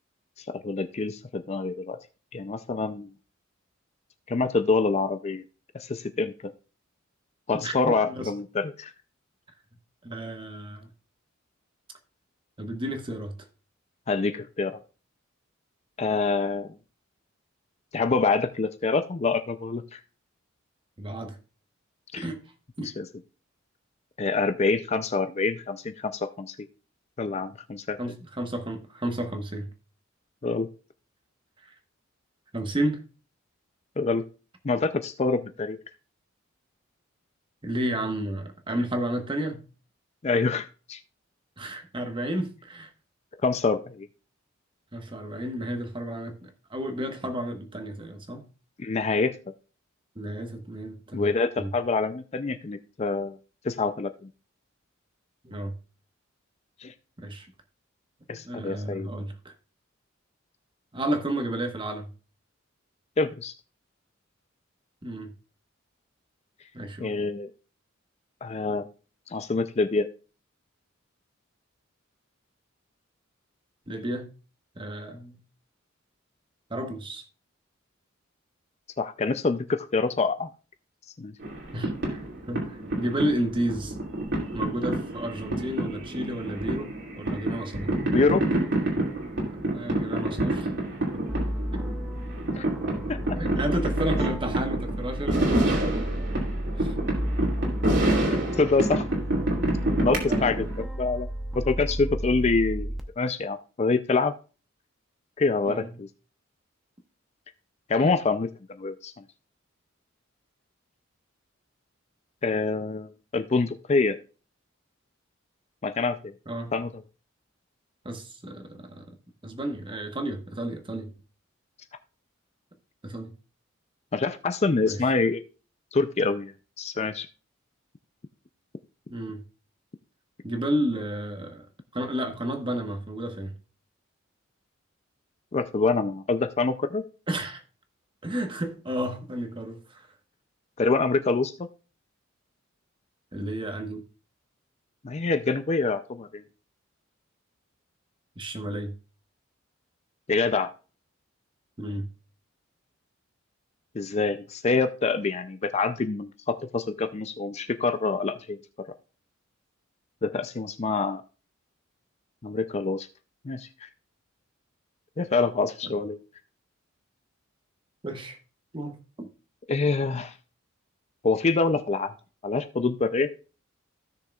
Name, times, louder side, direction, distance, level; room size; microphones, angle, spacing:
voice 1, 0.4-2.0 2.3-3.1 4.3-5.4 5.7-6.3 7.5-8.9 14.1-14.8 16.0-16.7 17.9-20.0 22.1-22.3 22.8-23.1 24.2-26.6 27.2-28.0 30.4-30.7 34.0-34.2 34.6-35.8 40.2-41.0 43.4-44.1 48.8-49.4 51.1-53.4 53.6-54.3 56.8-56.9 58.3-59.1 63.2-63.5 67.0-67.5 68.4-68.8 69.3-70.1 79.0-80.5 81.2-81.3 88.0-88.4 92.5-92.7 93.1-93.2 98.3-99.0 100.0-101.3 101.5-104.3 105.4-106.1 107.9-108.5 108.8-109.1 112.4-114.2 115.8-116.3 116.7-116.9 124.1-125.4 125.9-126.5 126.8-127.3 135.5-137.0 140.8-141.7 145.0-146.4 150.3-150.7 153.9-158.6 160.2-161.2 162.4-163.1 163.4-163.9 165.2-166.2 169.7-170.3 171.2-172.1 172.4-173.3, left 4 dB, 30° left, 0.4 m, -26 dB
voice 2, 7.5-8.3 10.0-10.9 12.6-13.5 21.0-21.4 22.2-22.4 22.8-22.9 28.0-29.7 31.6-31.7 32.5-33.0 37.6-39.6 41.6-42.9 44.9-48.5 50.1-51.3 51.6-51.7 55.4-55.8 57.2-57.5 58.3-59.5 60.9-62.1 65.0-65.3 66.7-67.2 73.9-74.3 74.7-75.4 76.7-77.2 81.7-84.0 84.5-87.9 89.7-90.7 91.7-91.8 93.3-95.5 96.8-97.0 100.3-100.7 105.7-105.9 108.0-108.1 116.5-116.7 118.0-119.1 119.4-121.1 123.0-123.3 124.9-125.0 129.1-129.4 130.4-131.6 131.9-133.5 137.3-137.6 138.2-140.1 143.3-144.0 148.4-148.9 151.8-152.1 168.0-168.4 168.7-169.3, right 1 dB, 25° right, 1.2 m, -32 dB
sound 1, 81.4-100.8, right 1 dB, 60° right, 2.9 m, -28 dB
sound 2, 91.3-103.0, equal, ahead, 0.8 m, -32 dB
16.0 x 6.5 x 2.4 m
head